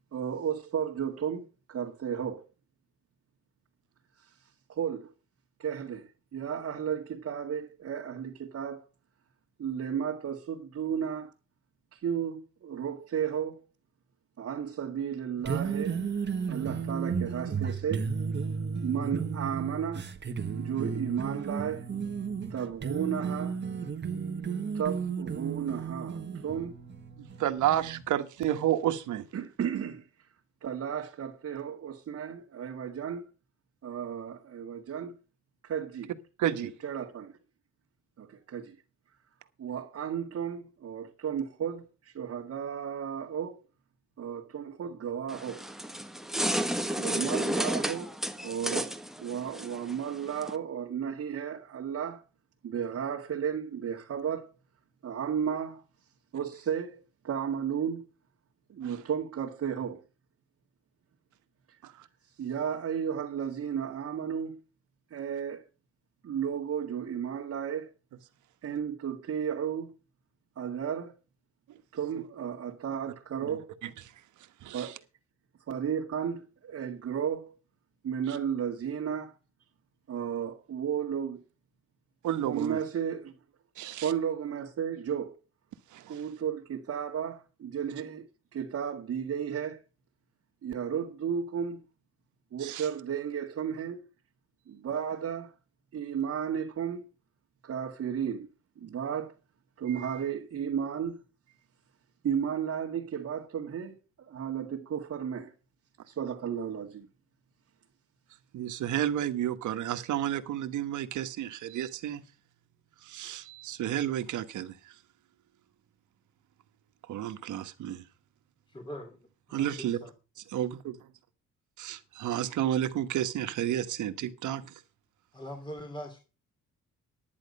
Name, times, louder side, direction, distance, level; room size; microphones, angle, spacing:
voice 1, 0.1-2.4 4.2-4.3 4.7-5.1 5.6-8.9 9.6-11.3 11.9-13.6 14.4-16.0 16.5-18.1 18.8-20.1 20.6-21.9 22.5-23.6 24.7-26.8 29.3-30.1 30.6-33.3 33.8-35.2 35.6-36.1 36.5-37.4 38.2-38.8 39.6-43.6 44.2-45.7 47.0-52.2 52.6-54.5 55.0-55.8 56.3-58.1 58.7-60.0 62.4-64.6 65.1-65.7 66.2-67.9 68.6-69.9 70.6-71.2 71.9-73.7 74.7-75.0 75.7-77.5 78.0-79.3 80.1-81.4 82.5-83.3 84.0-85.4 86.1-88.2 88.5-89.8 90.6-91.8 92.5-94.0 94.7-95.5 95.9-97.0 97.6-98.5 98.8-99.3 99.8-101.2 102.2-105.5 106.1-107.1, right 8 dB, 55° right, 1.9 m, -33 dB
sound 1, 15.4-28.0, right 6 dB, 35° right, 1.5 m, -34 dB
voice 2, 27.2-29.3 36.4-36.7 58.8-59.0 61.8-62.1 71.7-71.8 73.4-73.5 73.8-73.9 74.6-74.9 82.2-82.8 83.8-84.1 85.9-86.2 92.6-92.9 99.9-100.1 108.5-112.2 113.0-114.9 117.1-118.1 119.5-120.0 120.5-121.0 121.8-124.8, right 11 dB, 75° right, 1.3 m, -31 dB
sound 2, 45.3-50.6, equal, ahead, 1.1 m, -32 dB
voice 3, 118.7-119.2 119.5-120.1 125.3-126.2, equal, 15° left, 2.7 m, -42 dB
10.5 x 9.7 x 5.4 m
cardioid pair, 90°, 30 cm